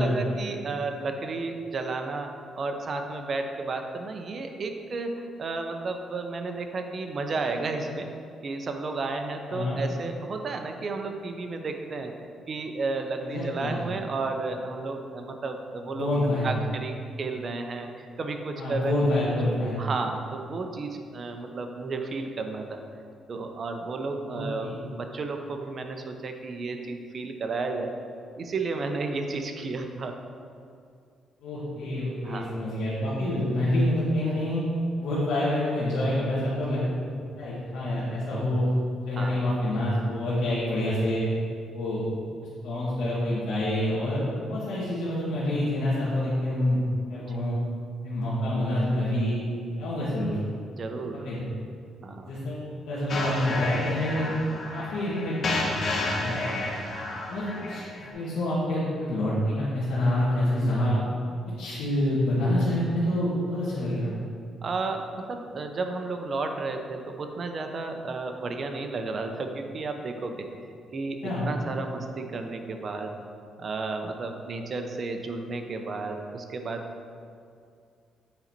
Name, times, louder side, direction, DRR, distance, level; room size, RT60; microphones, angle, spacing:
voice 1, 0.0-8.1 8.4-12.1 12.5-16.1 16.4-18.9 19.8-22.8 23.3-27.9 28.4-30.1 32.2-32.6 39.2-39.4 50.7-51.3 52.0-52.4 56.3-56.7 64.6-70.6 70.9-73.1 73.6-76.9, right 3 dB, 45° right, 5 dB, 0.7 m, -32 dB
voice 2, 13.2-13.8 15.9-16.5 18.6-19.8 24.3-24.4 31.4-34.6 35.0-36.9 37.3-38.6 39.0-41.3 41.7-42.0 42.6-46.8 47.1-47.6 48.0-49.4 49.8-50.4 51.1-51.4 52.2-54.3 54.7-55.8 56.1-56.5 57.3-57.8 58.1-61.0 61.6-64.1 71.2-71.5, left 1 dB, 80° left, -10 dB, 1.7 m, -27 dB
sound 1, 53.1-58.1, left 2 dB, 55° left, 1.2 m, -31 dB
8.8 x 4.0 x 4.4 m, 2.3 s
cardioid pair, 90°, 0 cm